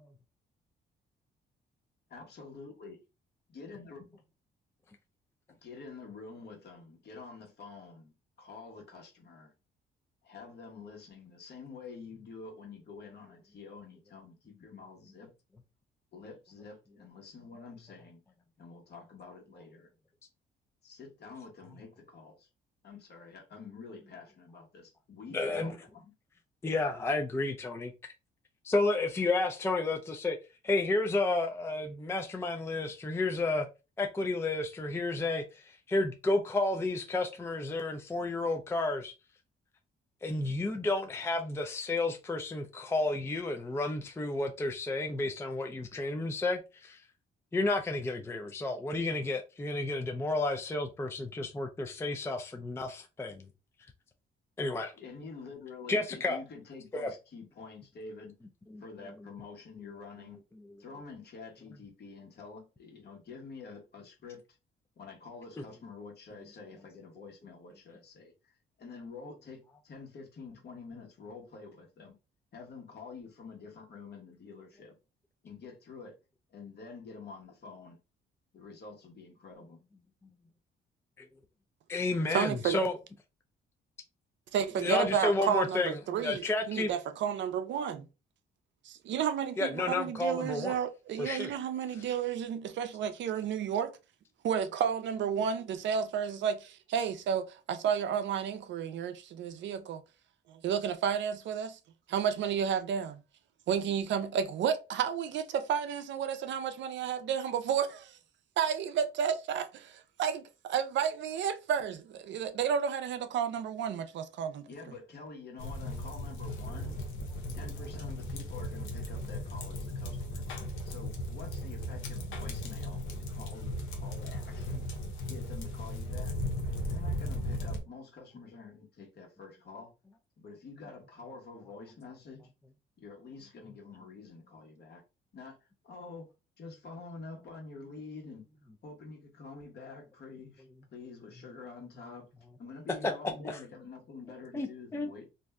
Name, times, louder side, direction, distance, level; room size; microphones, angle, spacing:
voice 1, 2.1-3.0 3.5-4.1 5.5-9.5 10.2-15.3 16.1-18.2 18.6-19.9 20.8-22.5 22.8-26.1 55.0-58.3 58.8-60.4 60.8-64.4 65.0-68.3 68.8-72.1 72.5-75.0 75.4-76.1 76.5-78.0 78.5-79.8 114.6-117.0 117.5-120.4 120.8-124.9 125.3-126.3 126.9-129.9 130.4-132.5 133.0-135.0 135.3-136.3 136.6-138.4 138.8-142.2 142.6-145.3, left 4 dB, 55° left, 1.2 m, -48 dB
voice 2, 25.3-25.8 26.6-27.9 28.6-30.4 30.6-33.7 34.0-39.1 40.2-47.0 47.5-53.5 54.6-54.9 55.9-56.4 56.9-57.1 58.7-58.8 81.2-81.3 81.9-83.0 84.8-86.9 89.6-90.8 91.2-91.5 91.9-92.1 143.0-143.1 143.4-143.6 144.5-144.7 144.9-145.1, left 2 dB, 15° left, 0.4 m, -31 dB
voice 3, 82.3-82.8 84.5-88.0 88.8-93.9 94.4-100.0 100.6-101.8 102.1-103.2 103.7-108.2 108.6-114.7, right 8 dB, 70° right, 0.5 m, -31 dB
sound 1, 115.6-127.8, left 1 dB, 90° left, 0.7 m, -36 dB
2.6 x 2.1 x 3.5 m
cardioid pair, 90°, 20 cm